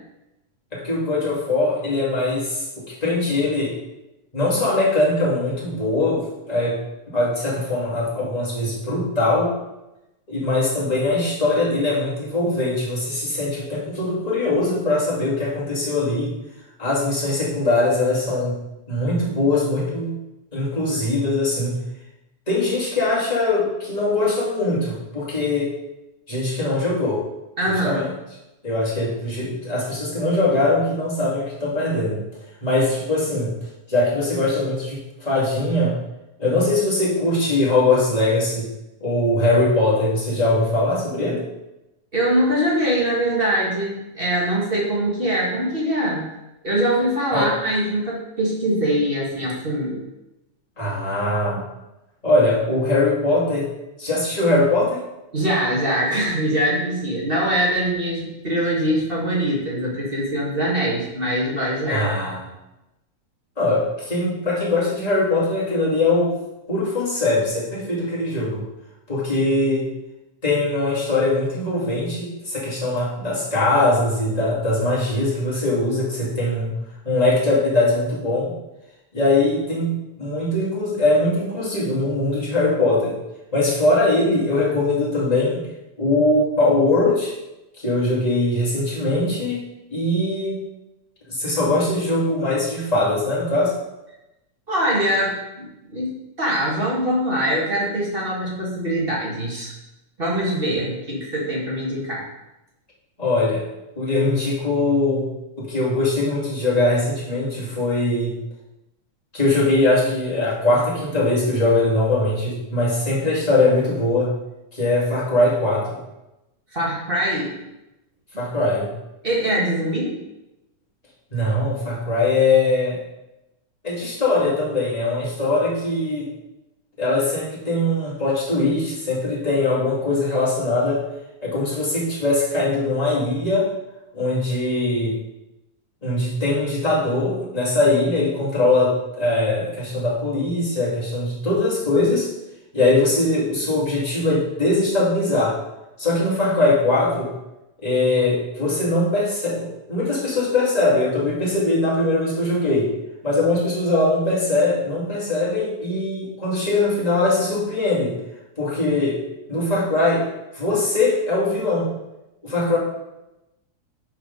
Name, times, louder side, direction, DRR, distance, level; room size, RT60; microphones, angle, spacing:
voice 1, 0.7-3.7 4.3-6.8 7.1-9.5 10.3-16.3 16.8-18.6 18.9-20.2 20.5-21.8 22.5-25.7 26.3-27.2 27.7-28.1 28.6-32.2 32.6-33.5 33.9-36.0 36.4-38.7 39.0-41.4 47.3-47.5 50.8-51.6 52.2-53.7 54.0-55.0 61.9-62.5 63.6-66.3 66.7-68.6 69.1-69.9 70.4-76.7 77.0-78.5 79.1-83.2 83.5-85.6 86.0-87.3 87.8-89.6 89.9-90.6 91.3-93.7 103.2-103.6 103.9-105.3 105.6-108.4 109.3-114.3 114.7-116.0 118.4-118.9 121.3-123.0 123.8-126.3 127.0-131.0 131.4-133.7 134.1-135.2 136.0-142.3 142.7-145.6 146.0-147.3 147.8-152.9 153.2-158.1 158.6-159.2 159.5-160.2 160.5-161.9 162.4-162.8, left 2 dB, 15° left, -7 dB, 1.8 m, -21 dB
voice 2, 27.6-28.0 42.1-46.2 46.6-50.0 55.3-62.0 94.7-99.7 100.2-102.2 116.7-117.5 118.3-118.4 119.2-120.2, equal, 25° right, -5 dB, 1.3 m, -23 dB
7.0 x 5.6 x 5.2 m, 0.95 s
omnidirectional pair, 3.4 m